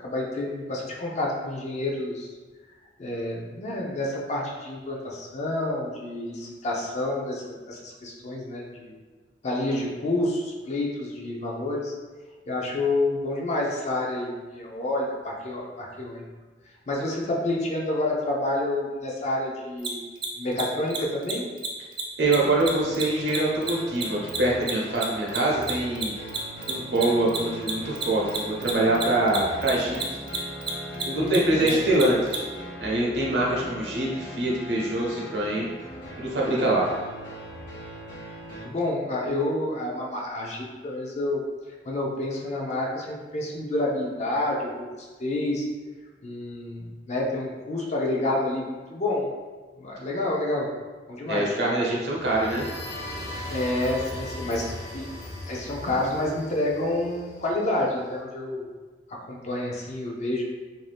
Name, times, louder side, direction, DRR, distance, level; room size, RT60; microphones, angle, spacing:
voice 1, 0.0-2.3 3.0-8.9 9.4-11.9 12.5-16.2 16.9-20.0 20.4-21.5 31.2-31.8 38.6-41.4 41.9-45.7 46.2-49.3 49.8-50.7 51.1-51.5 53.5-55.1 55.4-58.7 59.3-60.5, left 1 dB, 40° left, -2 dB, 0.4 m, -29 dB
Mechanisms, 19.8-19.9 20.2-20.3 20.5-20.6 20.9-21.0 21.2-21.3 21.6-21.7 21.9-22.0 22.3-25.0 25.3-32.4, right 6 dB, 25° right, 0.3 m, -30 dB
sound 1, 22.2-38.7, equal, 85° left, 0.6 m, -40 dB
voice 2, 22.2-26.2 26.7-30.2 31.0-32.4 32.8-35.7 36.2-36.9 51.3-52.7, right 2 dB, 65° right, -3 dB, 0.7 m, -24 dB
sound 2, 52.1-57.8, left 1 dB, 65° left, 1.0 m, -38 dB
2.6 x 2.2 x 3.3 m, 1.3 s
head